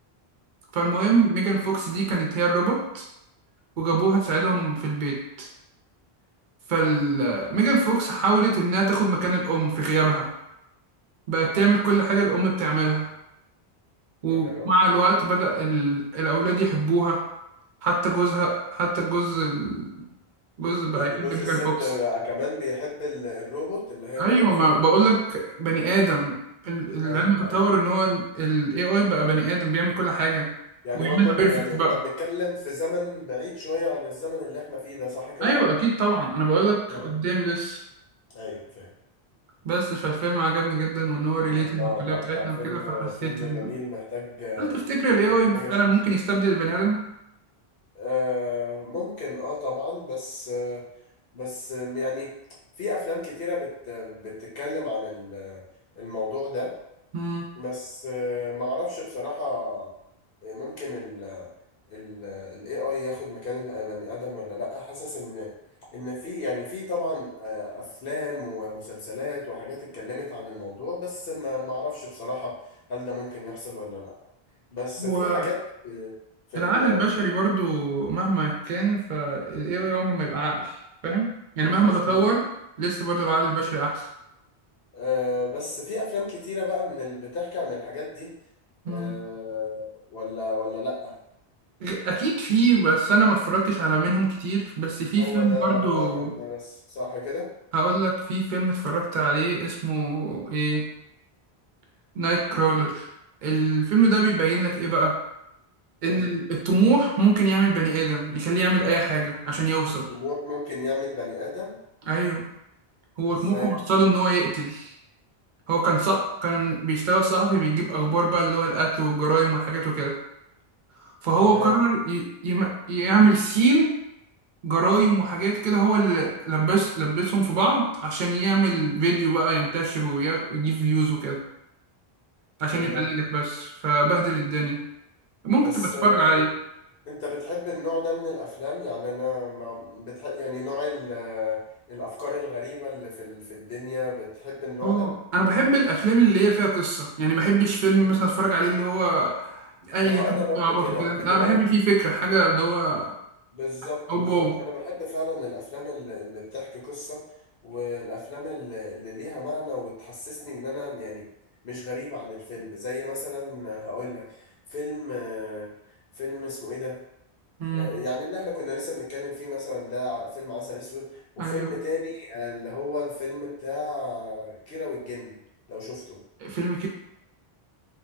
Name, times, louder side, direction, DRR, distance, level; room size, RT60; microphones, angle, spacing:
voice 1, 0.7-3.0 3.8-5.5 6.7-10.3 11.3-13.1 14.2-17.3 17.8-20.1 20.6-21.8 24.2-26.4 26.6-30.5 30.9-32.0 35.4-37.8 39.6-43.7 44.6-47.1 57.1-57.5 75.0-75.5 76.5-80.7 81.0-82.5 82.8-84.0 88.9-89.2 91.8-96.3 97.7-100.9 102.1-103.1 103.4-105.2 106.0-110.1 112.1-112.5 113.2-114.9 115.7-120.2 121.2-124.0 124.6-131.4 132.6-134.8 135.4-136.5 144.8-153.1 154.1-154.6 167.6-167.9 171.4-171.7 176.4-176.9, right 3 dB, 55° right, -1 dB, 0.7 m, -23 dB
voice 2, 14.3-14.7 20.9-24.7 27.0-27.6 30.8-35.6 36.9-37.1 38.3-38.9 41.5-44.8 45.5-45.8 47.9-50.8 51.3-52.3 52.8-55.6 56.0-56.7 57.5-59.9 60.4-61.5 61.9-65.5 65.9-72.6 72.9-74.1 74.7-75.6 75.8-76.1 76.5-77.3 81.8-82.2 84.9-88.3 88.9-91.2 95.2-97.5 102.8-102.9 106.0-106.4 110.1-111.8 113.3-113.7 116.0-116.2 121.4-121.8 132.7-133.1 135.6-136.5 137.1-141.6 141.9-145.1 148.0-148.1 150.0-151.5 153.5-157.2 157.6-161.2 161.6-164.4 164.7-165.7 166.2-167.0 167.7-175.4 175.7-176.2, left 3 dB, 65° left, -5 dB, 0.9 m, -32 dB
2.7 x 2.2 x 2.5 m, 0.82 s
omnidirectional pair, 1.1 m